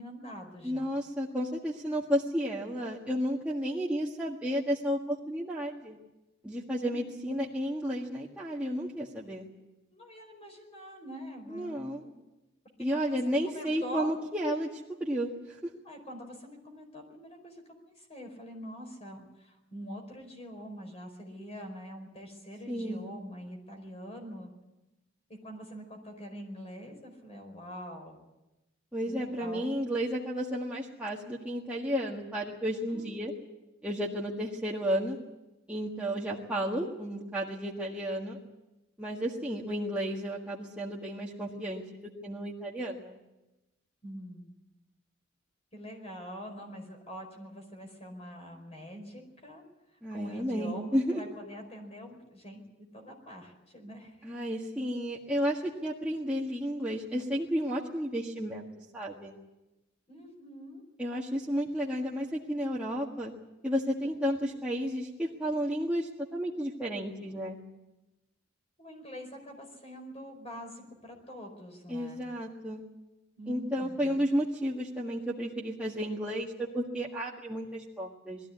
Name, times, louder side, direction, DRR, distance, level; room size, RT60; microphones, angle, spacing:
voice 1, 0.0-0.9 6.8-7.4 9.9-12.1 12.9-14.2 15.8-17.6 17.9-24.5 25.3-28.2 29.1-29.7 32.9-33.3 44.0-44.5 45.7-49.6 49.9-54.2 60.1-60.8 68.8-72.2 73.4-74.2, equal, 30° left, 3 dB, 4.8 m, -44 dB
voice 2, 0.6-6.0 6.4-9.5 11.5-12.0 12.8-15.6 22.7-23.1 28.9-33.3 33.8-35.2 35.7-38.4 39.0-43.2 50.0-51.2 54.2-59.4 61.0-63.3 63.6-67.6 71.9-72.8 73.5-78.4, equal, 5° right, -5 dB, 1.7 m, -32 dB
21.0 x 14.0 x 9.7 m, 1.0 s
head